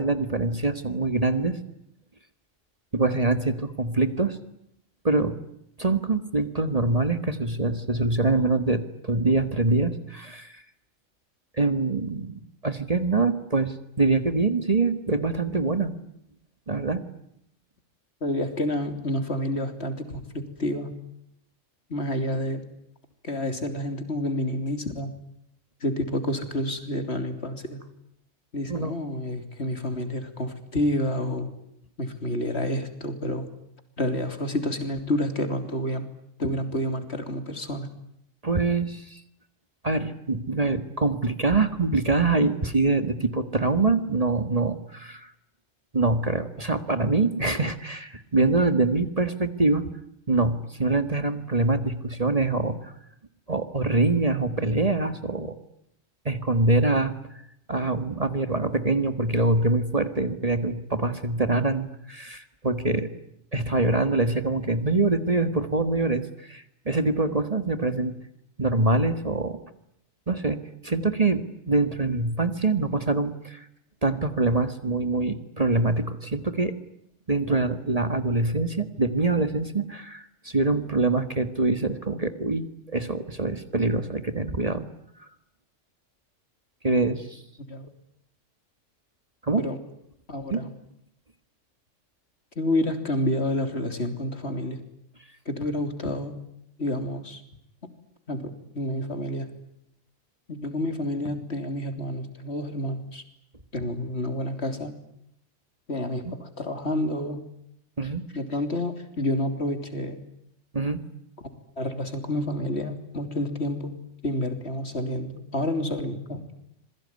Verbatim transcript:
las diferencias son muy grandes y pueden generar ciertos conflictos, pero son conflictos normales que se, se solucionan en menos de dos días, tres días. Eh, así que nada, pues diría que bien, sí, es, es bastante buena, la verdad. Dirías que era una familia bastante conflictiva, más allá de que a veces la gente como que minimiza ese tipo de cosas que le sucedieron en la infancia. Dice, bueno, no, es que mi familia era conflictiva o mi familia era esto, pero en realidad fueron situaciones duras que no te hubieran, te hubieran podido marcar como persona. Pues, a ver, complicadas, complicadas ahí, sí, de, de tipo trauma, no, no, no creo. O sea, para mí, viendo desde mi perspectiva, no, simplemente eran problemas, discusiones o, o, o riñas o peleas o esconder a, a, a mi hermano pequeño porque lo golpeé muy fuerte, quería que mis papás se enteraran porque estaba llorando, le decía como que no llores, no llores, por favor, no llores. Ese tipo de cosas me parecen normales o no sé, siento que dentro de mi infancia no pasaron tantos problemas muy, muy problemáticos. Siento que dentro de la adolescencia, de mi adolescencia, subieron problemas que tú dices como que, uy, eso, eso es peligroso, hay que tener cuidado. ¿Quieres? Ya. ¿Cómo? Pero ahora, ¿qué hubieras cambiado de la relación con tu familia? ¿Qué te hubiera gustado, digamos, por ejemplo, en mi familia? Yo con mi familia tenía mis hermanos, tengo dos hermanos, tengo una buena casa, tenía a mis papás trabajando. Uh-huh. De pronto yo no aproveché uh-huh. la relación con mi familia mucho el tiempo que invertíamos saliendo. Ahora no salimos tanto,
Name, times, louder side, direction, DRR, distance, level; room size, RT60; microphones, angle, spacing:
voice 1, 0.0-1.6 2.9-4.4 5.0-5.4 5.8-10.6 11.6-12.3 12.6-15.9 16.7-17.0 28.7-28.9 38.4-39.2 39.8-45.3 45.9-49.9 50.3-52.9 53.5-55.6 56.2-57.1 57.7-63.1 63.5-68.1 68.6-69.6 70.3-73.6 74.0-76.7 77.3-84.9 86.8-87.4 89.4-89.6 90.5-90.6 108.0-108.2 110.7-111.0, right 3 dB, 30° right, 10 dB, 1.7 m, -24 dB
voice 2, 18.2-20.9 21.9-22.6 23.2-25.1 25.8-27.8 28.5-31.5 32.0-33.5 34.0-36.1 36.4-37.9 87.7-87.9 89.6-89.8 90.3-90.7 92.6-94.8 95.5-96.3 96.8-97.4 98.3-99.5 100.5-103.2 103.7-104.9 105.9-107.4 108.0-110.2 111.8-113.9 114.2-116.4, left 1 dB, 55° left, 8 dB, 3.5 m, -29 dB
27.0 x 22.0 x 9.7 m, 0.78 s
omnidirectional pair, 1.3 m